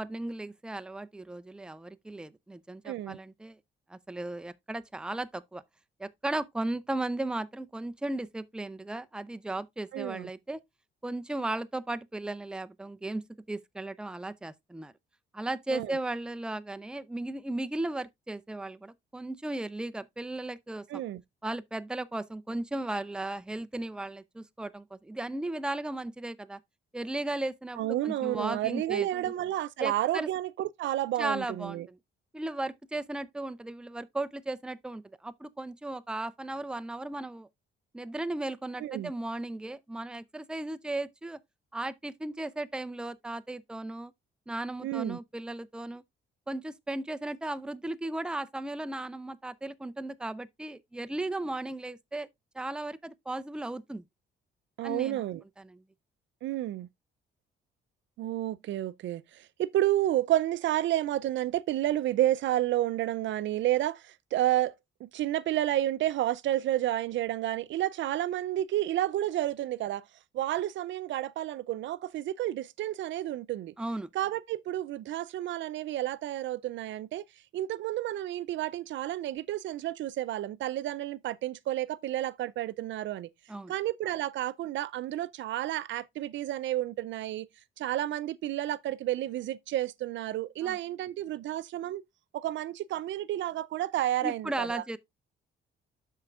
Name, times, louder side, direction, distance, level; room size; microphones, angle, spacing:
voice 1, 0.0-3.6 3.9-5.6 6.0-10.6 11.0-14.9 15.3-21.0 21.4-26.6 26.9-29.3 29.8-30.3 31.2-32.0 32.3-37.5 37.9-41.4 41.7-44.1 44.5-46.0 46.5-52.3 52.5-54.0 54.8-55.3 55.6-55.8 73.8-74.1 83.5-83.7 90.6-90.8 94.2-95.0, right 2 dB, 5° right, 0.5 m, -36 dB
voice 2, 2.8-3.2 9.9-10.3 15.7-15.9 20.9-21.2 27.8-31.9 38.8-39.1 44.8-45.2 54.8-55.4 56.4-56.9 58.2-64.7 65.0-70.0 70.3-73.7 74.1-77.2 77.5-83.3 83.7-87.5 87.8-92.0 92.3-94.8, right 13 dB, 70° right, 0.4 m, -31 dB
12.5 x 4.5 x 2.4 m
cardioid pair, 90°, 20 cm